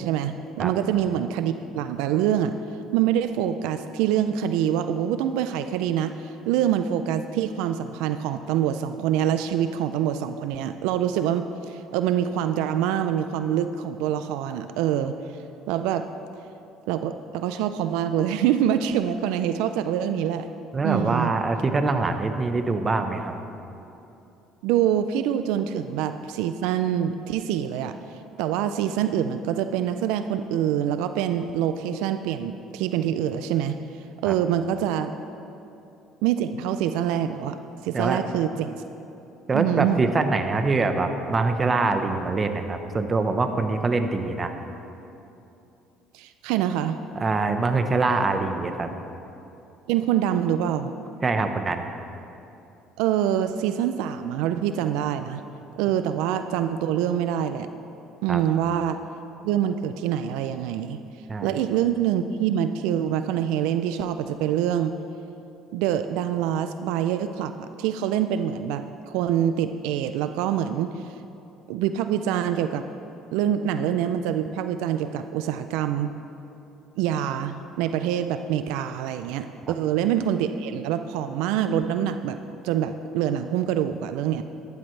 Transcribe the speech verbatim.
ใช่ไหมแล้วมันก็จะมีเหมือนคดีต่างแต่เรื่องอ่ะมันไม่ได้โฟกัสที่เรื่องคดีว่าโอ้โหต้องไปไขคดีนะเรื่องมันโฟกัสที่ความสัมพันธ์ของตำรวจสองคนนี้และชีวิตของตำรวจสองคนนี้เรารู้สึกว่าเออมันมีความดราม่ามันมีความลึกของตัวละครอ่ะเออแล้วแบบเราก็เราก็ชอบเขามากเลยมาชิวแมคคอนาเฮย์ชอบจากเรื่องนี้แหละแล้วแบบว่าซีซั่นหลังๆนี้ได้ดูบ้างไหมครับดูพี่ดูจนถึงแบบซีซั่นที่สี่เลยอะแต่ว่าซีซั่นอื่นมันก็จะเป็นนักแสดงคนอื่นแล้วก็เป็นโลเคชั่นเปลี่ยนที่เป็นที่อื่นแล้วใช่ไหมเออมันก็จะไม่เจ๋งเท่าซีซั่นแรกหรอกซีซั่นแรกคือเจ๋งแต่ว่าแบบซีซั่นไหนนะที่แบบมาฮิเคล่าลีมาเล่นนะครับส่วนตัวผมว่าคนนี้เขาเล่นดีนะใครนะคะอ่ามาฮิเคล่าอาลีครับเป็นคนดำหรือเปล่าใช่ครับคนนั้นเออซีซั่นสามเท่าที่พี่จำได้นะเออแต่ว่าจำตัวเรื่องไม่ได้แหละว่าเรื่องมันเกิดที่ไหนอะไรยังไงแล้วอีกเรื่องหนึ่งที่มาทิวแมคคอนาเฮย์เล่นที่ชอบอาจจะเป็นเรื่อง The Dallas Buyer Club อะที่เขาเล่นเป็นเหมือนแบบคนติดเอดส์แล้วก็เหมือนวิพากษ์วิจารณ์เกี่ยวกับเรื่องหนังเรื่องนี้มันจะวิพากษ์วิจารณ์เกี่ยวกับอุตสาหกรรมยาในประเทศแบบอเมริกาอะไรอย่างเงี้ยเออเล่นเป็นคนติดเอดส์แล้วแบบผอมมากลดน้ำหนักแบบจนแบบเหลือหนังหุ้มกระดูกอะเรื่องเนี้ย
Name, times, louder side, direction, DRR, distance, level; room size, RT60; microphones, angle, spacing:
voice 1, 0.0-2.5 2.9-15.1 15.7-16.1 16.9-20.5 20.8-21.3 24.6-28.0 28.4-33.7 34.2-35.1 36.2-37.5 37.8-38.8 39.5-40.1 46.1-47.0 49.9-50.9 53.0-55.4 55.8-57.7 58.2-59.0 59.4-61.0 61.4-64.9 65.7-70.9 71.7-72.8 73.3-76.1 77.0-82.4 82.6-84.4, right 10 dB, 85° right, 10 dB, 0.4 m, -25 dB
voice 2, 20.7-23.3 34.2-34.4 37.9-38.3 39.5-44.5 47.1-48.9 51.2-51.8 58.3-58.4 61.3-61.5 79.7-79.8, right 3 dB, 30° right, 7 dB, 0.9 m, -24 dB
13.0 x 12.0 x 3.3 m, 2.8 s
supercardioid pair, 95°, 0 cm